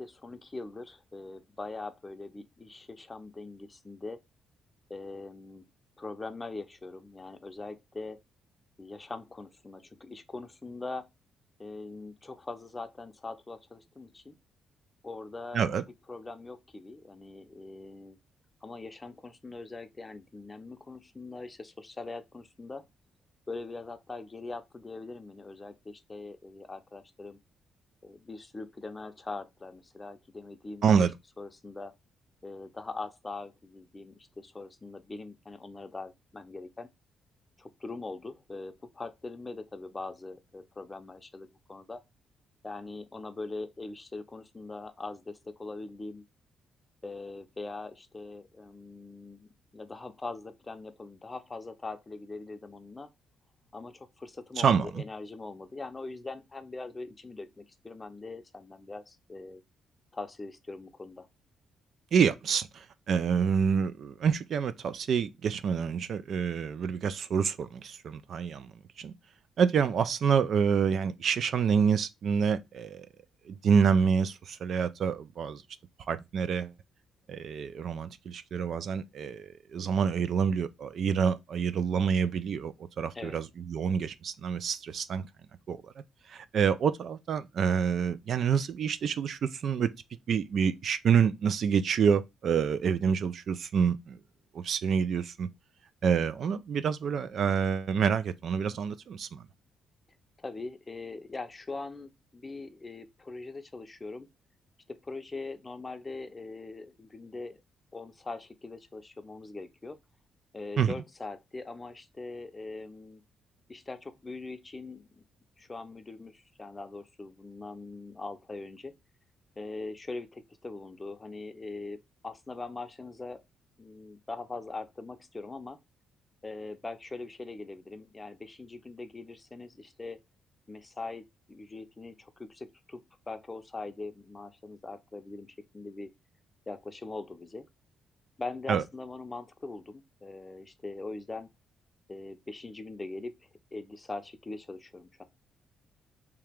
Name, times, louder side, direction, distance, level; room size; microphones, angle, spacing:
voice 1, 0.0-4.2 4.9-5.7 6.0-8.2 8.8-11.1 11.6-14.4 15.0-15.6 16.1-18.2 18.6-22.9 23.5-27.4 28.0-31.1 31.4-31.9 32.4-36.9 37.6-42.0 42.6-46.2 47.0-53.1 53.7-59.6 60.1-61.3 83.1-83.4 100.4-104.3 104.9-107.6 107.9-110.0 110.5-113.2 113.7-115.2 115.6-118.9 119.6-123.4 123.8-125.8 126.4-130.2 130.7-131.2 131.5-135.5 135.7-136.1 136.7-137.7 138.4-141.5 142.1-143.3 143.7-145.2, left 3 dB, 20° left, 0.6 m, -42 dB
voice 2, 54.6-55.0 62.1-69.1 69.6-73.1 73.5-75.6 76.1-76.7 77.3-85.2 85.7-85.9 86.3-89.9 90.3-94.2 94.5-95.5 96.0-99.4 110.8-110.9 138.7-138.8, right 7 dB, 60° right, 0.3 m, -27 dB
3.3 x 2.9 x 3.4 m
cardioid pair, 90°, 0 cm